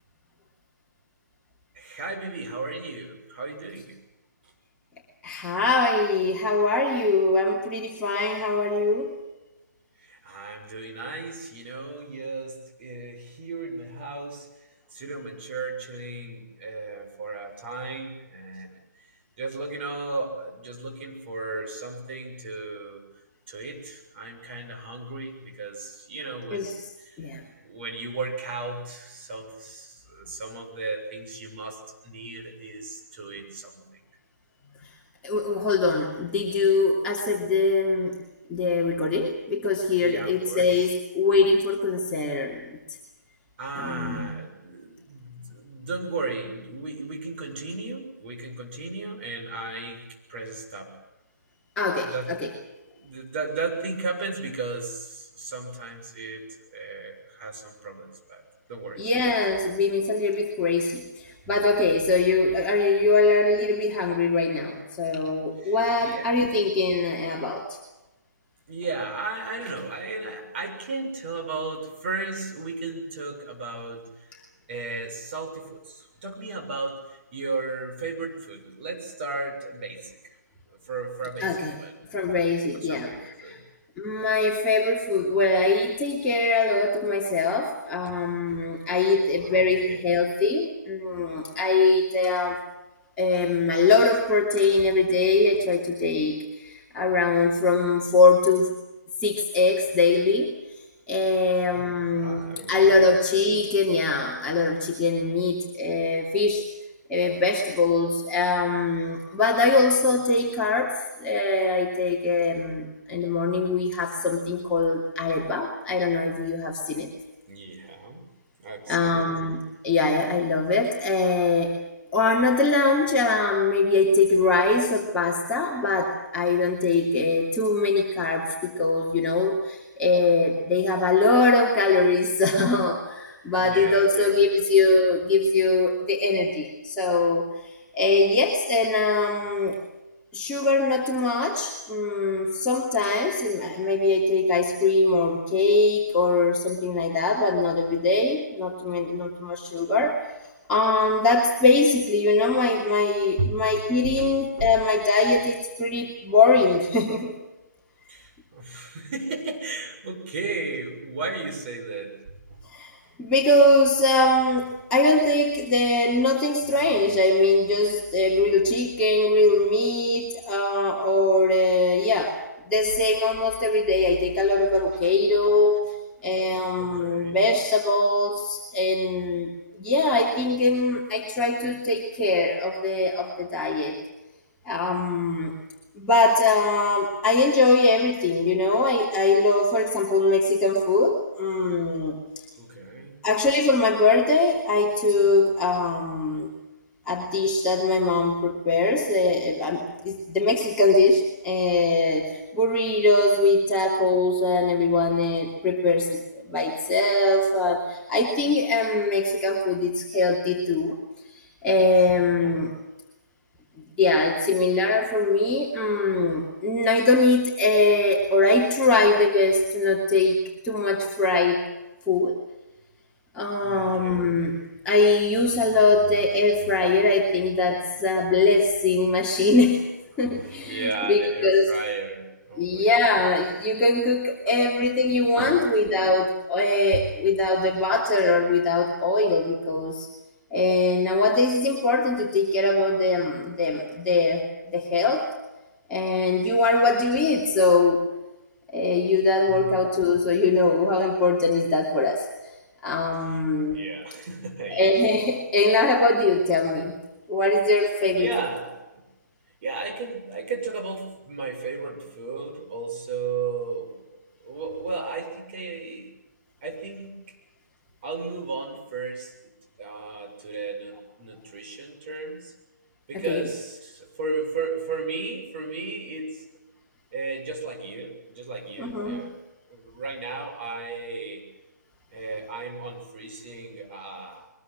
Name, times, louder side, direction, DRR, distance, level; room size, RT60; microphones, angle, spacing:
voice 1, 1.7-4.0 10.0-14.5 14.9-18.8 19.4-23.1 23.5-27.2 27.6-33.9 40.0-40.8 43.6-50.9 52.0-52.3 52.7-56.4 56.7-58.4 58.7-59.1 65.6-65.7 66.0-66.4 68.7-74.1 74.7-80.2 80.7-82.1 82.7-83.6 88.1-88.2 88.9-90.1 101.7-103.1 117.5-118.3 118.6-119.4 133.5-134.6 153.4-153.6 154.2-154.3 154.6-154.7 158.1-162.2 162.5-162.6 175.0-175.1 176.3-176.4 176.8-177.5 192.6-193.2 212.3-212.6 223.6-224.3 230.3-233.1 234.5-234.6 235.4-235.6 235.9-236.2 236.9-237.1 246.7-247.0 249.5-249.8 253.3-253.4 253.7-255.0 258.2-259.1 259.6-264.0 264.4-266.1 266.6-267.3 268.0-269.5 269.8-272.5 273.1-276.5 277.1-279.4 279.7-281.5 282.1-284.5, right 3 dB, 35° right, 1 dB, 7.3 m, -34 dB
voice 2, 5.2-9.1 26.5-26.7 27.2-27.4 35.2-38.2 38.5-42.6 43.8-44.3 51.8-52.5 59.0-67.8 81.4-81.7 82.1-83.6 84.0-92.7 93.2-98.7 99.2-100.5 101.1-106.6 107.1-117.1 118.9-121.8 122.1-139.8 140.3-150.2 150.7-157.4 162.7-172.4 172.7-175.8 176.2-179.5 179.8-183.9 184.6-185.6 185.9-192.2 193.2-196.5 197.1-211.0 211.3-212.7 213.8-221.6 222.1-222.3 223.3-224.6 224.8-229.9 230.2-231.7 232.6-240.1 240.5-245.3 245.9-248.1 248.7-252.3 252.8-253.8 254.7-256.9 257.3-258.3 273.1-273.4 278.8-279.3, left 3 dB, 10° left, -3 dB, 2.8 m, -22 dB
23.0 x 21.0 x 7.7 m, 1.0 s
figure-of-eight pair, 140°, 10 cm